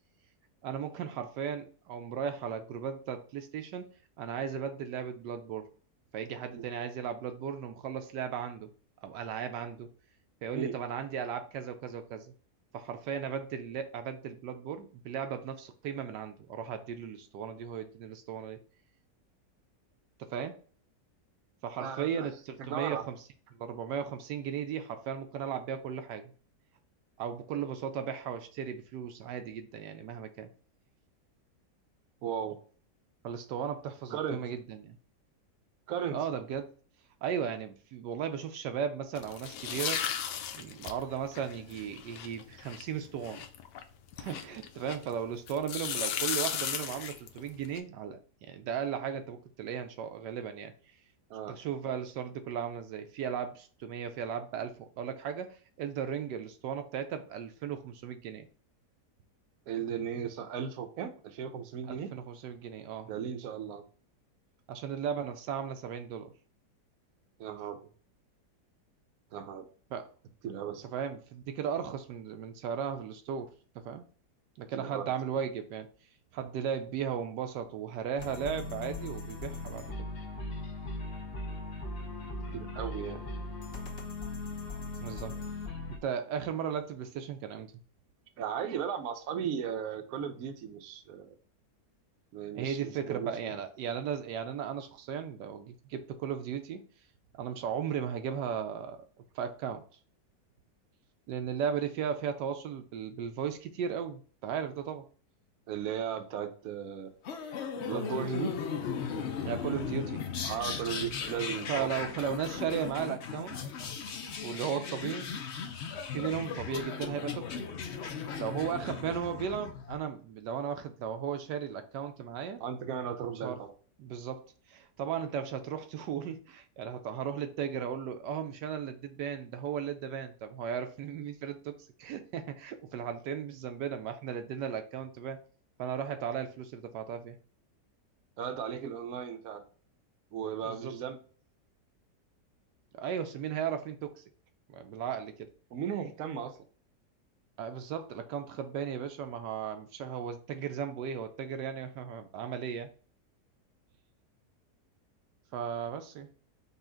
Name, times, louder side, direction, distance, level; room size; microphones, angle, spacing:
voice 1, 0.6-3.9 4.2-5.7 6.1-8.7 9.0-9.9 10.4-12.3 12.7-18.6 20.2-20.6 21.6-23.2 23.5-26.3 27.2-30.5 33.2-35.0 36.1-36.7 37.2-40.1 40.5-43.5 44.2-50.7 51.5-58.5 61.8-63.1 64.7-66.3 69.9-70.1 70.9-74.0 74.6-75.9 76.3-79.9 82.2-82.4 85.0-85.4 86.0-87.7 92.5-96.8 97.4-99.0 99.3-99.8 101.3-105.1 107.9-108.2 109.4-110.2 111.7-113.6 114.4-115.3 116.1-117.6 118.4-122.6 123.4-123.6 124.0-135.4 135.8-137.4 140.6-140.9 142.9-144.2 144.7-145.5 147.6-152.9 155.5-156.3, right 8 dB, 85° right, 1.2 m, -36 dB
voice 2, 21.8-22.3 22.6-23.0 32.2-32.6 34.1-34.4 35.9-36.2 51.3-51.5 59.7-62.1 63.1-63.8 67.4-67.8 69.3-69.7 70.4-70.9 74.7-75.1 82.5-83.2 88.4-91.3 92.3-93.6 105.7-107.1 107.7-108.5 110.4-112.1 122.6-123.7 138.4-139.6 140.3-141.2 145.7-146.6, right 8 dB, 65° right, 1.0 m, -36 dB
sound 1, 39.2-45.1 45.5-47.8, left 8 dB, 85° left, 1.2 m, -36 dB
sound 2, 78.2-86.0, left 2 dB, 40° left, 1.1 m, -39 dB
sound 3, 107.2-120.0, left 6 dB, 60° left, 0.7 m, -37 dB
5.5 x 2.5 x 3.8 m
omnidirectional pair, 1.8 m